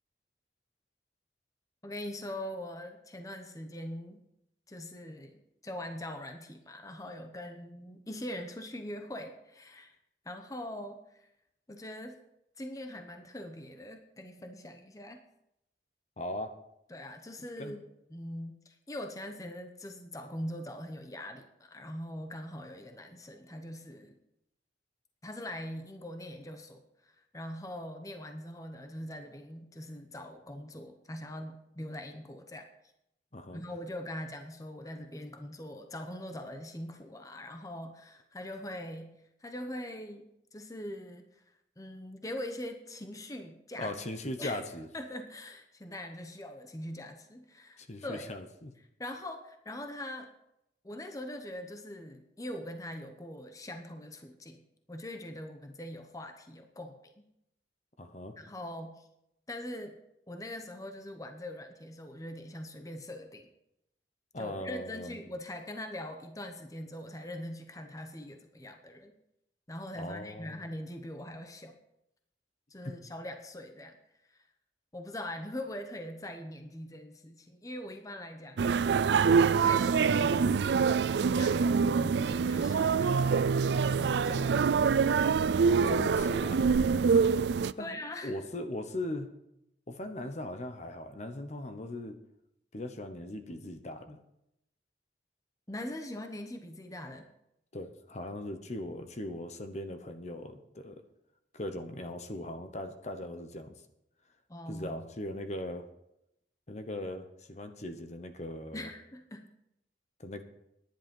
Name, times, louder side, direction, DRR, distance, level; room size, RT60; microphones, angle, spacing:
voice 1, 1.8-4.2 4.7-10.0 10.2-11.3 11.7-12.2 12.6-15.2 16.9-17.8 18.1-24.1 25.2-32.7 33.5-41.4 41.8-43.9 44.4-44.6 44.9-48.3 49.0-50.3 50.8-57.1 58.4-59.1 59.5-60.0 60.3-63.5 64.4-69.1 69.7-71.7 72.7-74.0 74.3-74.4 74.9-78.6 79.4-80.8 81.2-83.5 83.9-85.0 87.8-88.5 95.7-97.3 104.5-105.1 108.7-109.5, left 1 dB, 20° left, 5 dB, 0.9 m, -42 dB
voice 2, 16.2-16.5 17.6-17.8 33.3-33.6 43.8-44.9 47.8-48.7 58.0-58.3 64.3-65.1 70.0-70.6 72.8-72.9 85.7-86.6 87.8-89.3 89.9-92.2 92.7-94.2 97.7-101.0 101.5-103.7 104.7-105.8 106.7-108.9 110.2-110.4, left 1 dB, 40° left, 8 dB, 1.0 m, -39 dB
sound 1, 78.6-87.7, right 5 dB, 65° right, 0.4 m, -25 dB
11.5 x 10.5 x 5.4 m, 0.81 s
head